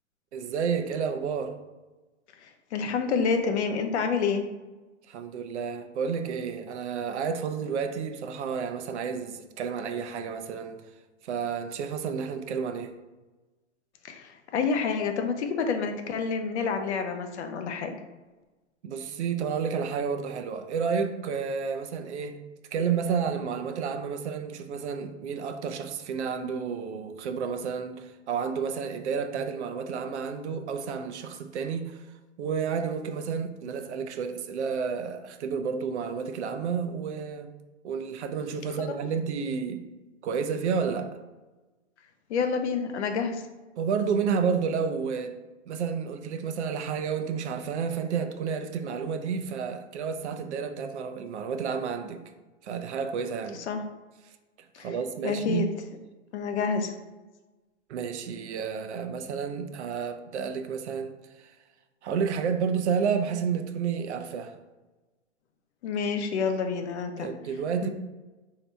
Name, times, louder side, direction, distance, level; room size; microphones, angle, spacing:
voice 1, 0.3-1.6 5.1-10.8 11.2-12.9 18.8-22.4 22.7-32.0 32.4-37.5 37.8-39.8 40.2-41.2 43.8-45.4 45.7-52.2 52.6-53.6 54.8-55.7 57.9-61.5 62.0-64.6 67.2-67.9, right 6 dB, 65° right, 0.6 m, -30 dB
voice 2, 2.4-4.4 14.0-17.9 38.8-39.0 42.3-43.4 53.7-53.8 54.7-54.9 55.2-55.7 56.3-56.9 65.8-67.3 67.8-67.9, left 5 dB, 65° left, 0.7 m, -28 dB
3.4 x 2.8 x 4.3 m
hypercardioid pair, 140°, 36 cm